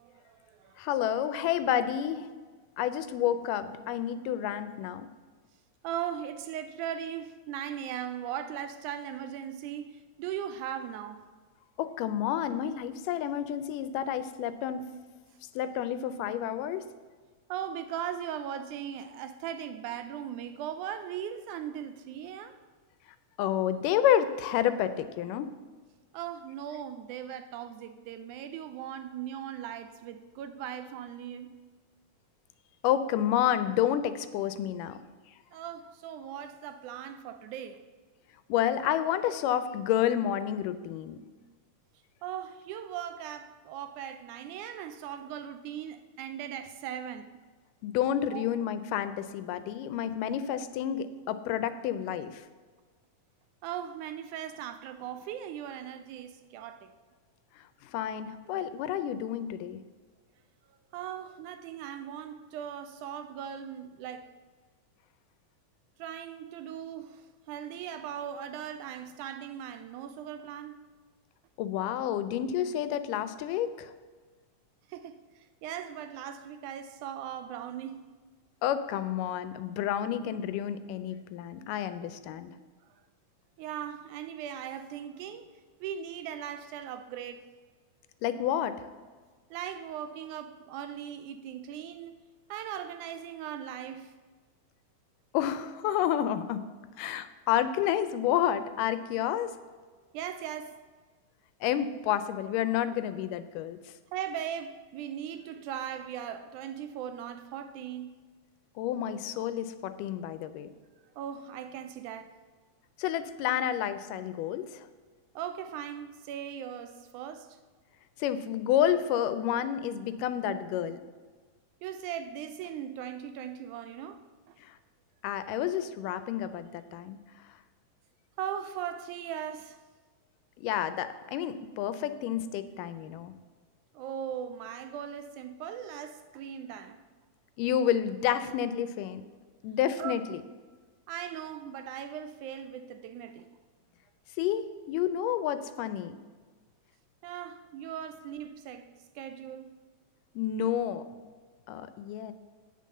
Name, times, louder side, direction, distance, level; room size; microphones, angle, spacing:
voice 1, 0.0-0.8 5.8-11.2 17.5-22.6 26.1-31.5 35.5-37.8 42.2-47.3 48.3-48.5 53.6-56.9 60.9-64.3 66.0-70.8 74.9-78.0 82.9-83.0 83.6-85.5 85.8-87.5 89.5-92.2 92.5-94.1 100.1-100.8 104.1-108.1 111.2-112.4 115.4-117.6 121.8-124.6 128.4-129.8 133.9-137.0 140.0-140.2 141.1-143.5 147.2-149.7, right 9 dB, 80° right, 1.9 m, -39 dB
voice 2, 0.8-2.3 2.8-5.1 11.8-14.9 15.6-16.9 23.4-25.5 32.8-35.0 38.5-41.2 47.8-52.4 57.8-59.8 71.6-73.9 78.6-82.5 88.2-88.9 95.3-96.6 97.0-99.5 101.6-103.8 108.8-110.7 113.0-114.9 118.2-121.0 124.6-124.7 125.2-127.2 130.6-133.4 137.6-139.2 139.6-140.4 144.4-146.2 150.4-151.0 151.7-152.3, left 10 dB, 85° left, 2.2 m, -30 dB
9.1 x 5.4 x 7.5 m
omnidirectional pair, 3.7 m